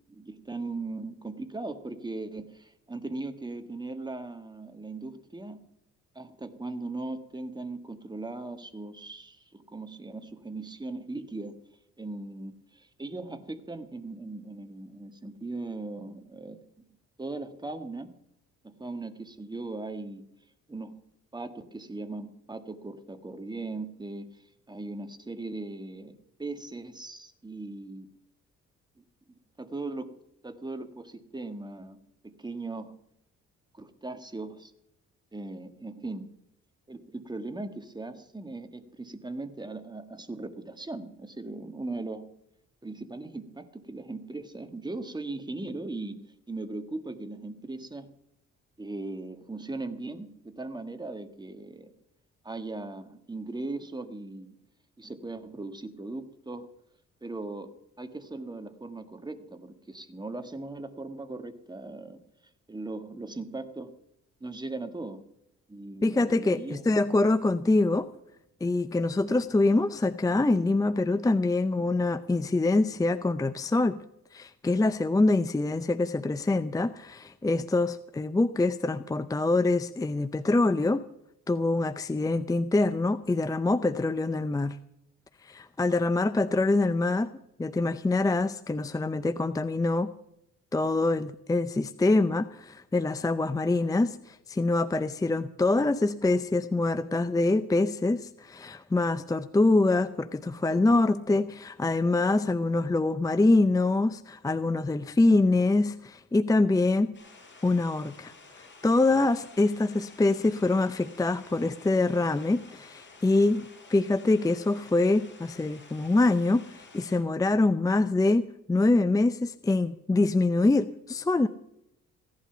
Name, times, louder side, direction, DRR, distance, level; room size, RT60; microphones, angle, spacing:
voice 1, 0.1-5.6 6.1-11.6 12.0-16.9 17.2-18.1 18.6-20.2 20.7-20.9 21.3-28.1 29.6-30.1 30.4-32.0 32.2-32.9 33.7-34.7 35.3-36.3 36.9-42.3 42.8-46.2 46.5-48.1 48.8-51.9 52.4-54.6 55.0-56.7 57.2-57.7 58.0-62.2 62.7-63.9 64.4-65.3 65.7-66.8, right 2 dB, 15° right, 8 dB, 1.6 m, -38 dB
voice 2, 66.0-68.1 68.6-74.0 74.3-81.0 81.5-84.8 85.4-87.3 87.6-90.1 90.7-107.1 107.6-121.5, left 2 dB, 10° left, 12 dB, 0.6 m, -25 dB
sound 1, 107.1-117.2, left 3 dB, 40° left, 6.4 m, -52 dB
16.0 x 11.5 x 5.8 m, 0.80 s
cardioid pair, 90°, 30 cm